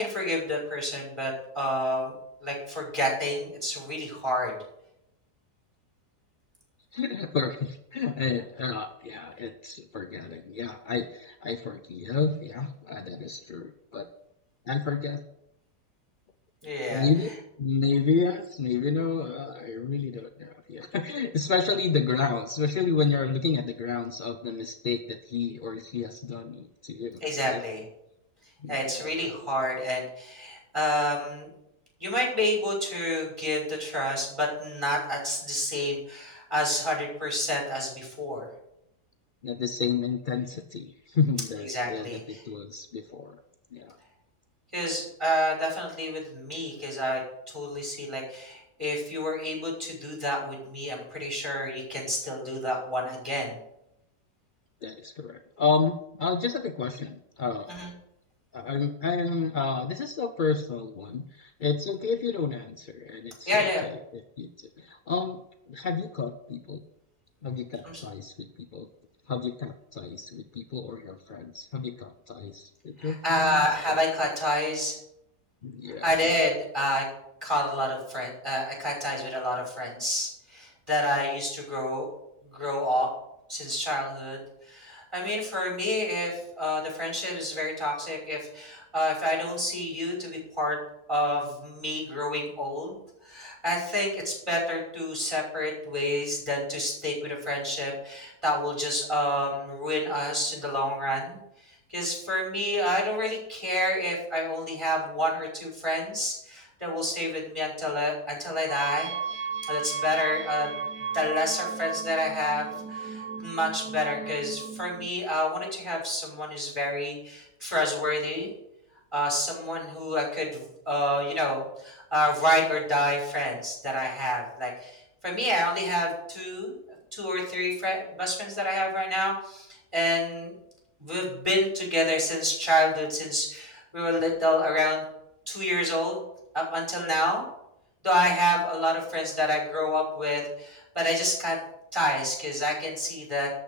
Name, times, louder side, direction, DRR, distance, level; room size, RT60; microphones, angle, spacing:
voice 1, 0.0-2.1 2.4-4.5 16.6-17.1 27.2-27.8 28.7-31.5 32.0-38.5 41.7-42.4 44.7-47.2 47.5-53.6 57.7-57.9 63.5-63.8 67.8-68.0 73.0-75.0 76.0-77.0 77.4-82.1 82.5-83.1 83.5-84.4 84.7-90.8 91.1-93.0 93.2-101.4 101.6-109.1 109.7-110.7 111.1-118.5 119.1-126.7 127.1-130.5 131.0-135.0 135.5-136.2 136.5-137.4 138.0-141.6 141.9-143.5, left 1 dB, 15° right, -3 dB, 5.7 m, -28 dB
voice 2, 6.9-14.1 14.7-15.2 16.9-17.3 17.6-27.6 28.6-29.0 39.4-43.4 43.7-44.0 54.8-57.7 58.5-64.5 64.8-65.4 65.7-66.8 67.4-68.9 69.3-74.0 75.6-76.1, left 5 dB, 70° left, 9 dB, 0.4 m, -30 dB
sound 1, 108.7-115.1, right 6 dB, 90° right, 1.7 m, -35 dB
13.0 x 6.1 x 8.0 m, 0.82 s
omnidirectional pair, 1.8 m